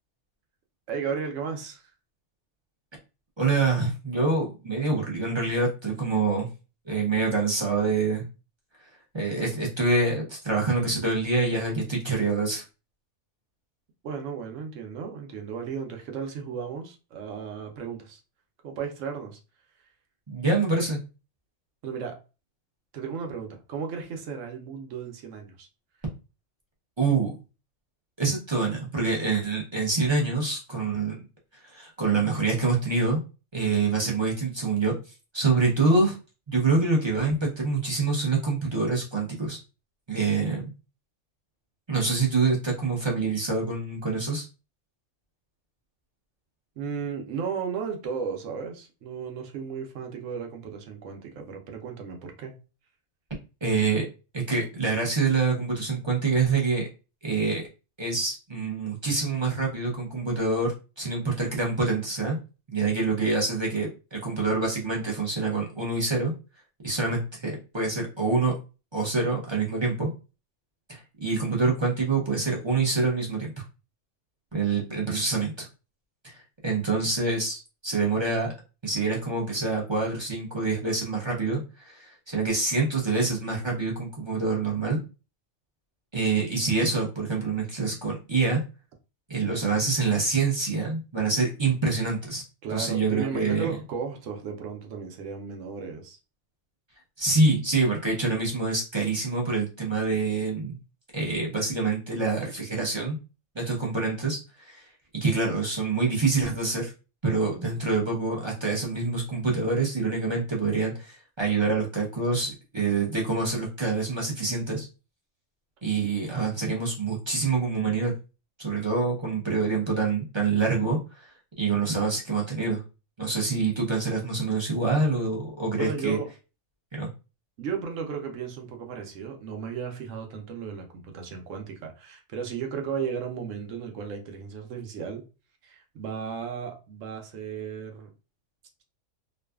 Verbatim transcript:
Hey, Gabriel, ¿qué más? Hola, yo medio aburrido en realidad, estoy como eh, medio cansado de... eh, est- estuve trabajando casi todo el día y ya, ya estoy choreado de eso. Bueno, bueno, entiendo, entiendo, válido. Entonces, ¿qué tal si jugamos a preguntas? Como para distraernos. Ya me parece. Bueno, mira, te tengo una pregunta. ¿Cómo crees que será el mundo en cien años? Uh, eso es todo buena, porque en, en cien años, con, con las mejorías que hemos tenido, eh, va a ser muy distinto según yo. Sobre todo, yo creo que lo que va a impactar muchísimo son los computadores cuánticos. Eh, no sé si tú estás como familiarizado con, con esos. Mm, no, no del todo, ¿sabes? No, no soy muy fanático de la computación cuántica, pero, pero cuéntame por qué. Eh, es que la gracia de la computación cuántica es de que eh, es muchísimo más rápido que un computador, sin importar qué tan potente sea. Ya que lo que hace es de que el computador básicamente funciona con uno y cero, y solamente puede ser o uno o cero al mismo tiempo. Y el computador cuántico puede ser uno y cero al mismo tiempo, el, el procesamiento. Entonces se demora, ni siquiera es como que sea cuatro, cinco, diez veces más rápido, sino que cientos de veces más rápido que un computador normal. Eh, y si eso, por ejemplo, mezclas con I A, eh, los avances en la ciencia van a ser impresionantes. Entonces Claro, yo y me creo imagino que los que costos de pronto también serían menores. sí, sí, porque de hecho ahora mismo es carísimo por el tema de eh, básicamente la refrigeración de estos componentes, y que claro, son muy difíciles de hacer, pero dentro de poco hasta esos mismos computadores irónicamente podrían ayudar a los cálculos eh, de cómo hacerlos cada vez más eficientes, y avanzaríamos muchísimo como humanidad, sobre todo con un periodo de tiempo tan, tan largo y con los avances que hemos tenido. No sé si tú pensarás más o menos igual o, o Bueno, crees que, yo, que no. yo de pronto creo que pienso un poco parecido. No me había fijado tanto en lo de la computación cuántica, pero sí yo creo que va a llegar un momento en el cual la inteligencia artificial va, va a ser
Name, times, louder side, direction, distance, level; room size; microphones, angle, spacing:
voice 1, 0.9-1.9 14.0-18.2 18.6-19.4 21.8-22.2 22.9-25.7 46.8-52.6 92.6-96.2 125.8-126.3 127.6-135.2 135.6-138.1, right 6 dB, 75° right, 1.0 m, -34 dB
voice 2, 3.4-6.5 6.9-8.3 9.1-12.6 20.3-21.0 27.0-27.3 28.2-31.2 31.6-33.2 33.5-35.0 35.3-36.2 36.5-39.6 40.1-40.7 41.9-44.5 53.6-54.1 54.3-56.9 57.2-57.7 58.0-62.4 62.7-66.3 66.8-68.5 68.9-70.1 70.9-73.5 74.5-75.7 76.2-76.4 76.6-78.5 78.8-85.0 86.1-88.6 89.3-92.4 92.7-93.7 97.2-100.8 101.1-103.2 103.5-104.9 105.1-106.9 107.2-114.9 115.8-118.1 118.6-121.3 121.6-122.8 123.2-126.2 126.9-127.1, right 4 dB, 40° right, 0.4 m, -26 dB
2.5 x 2.3 x 2.2 m
omnidirectional pair, 1.3 m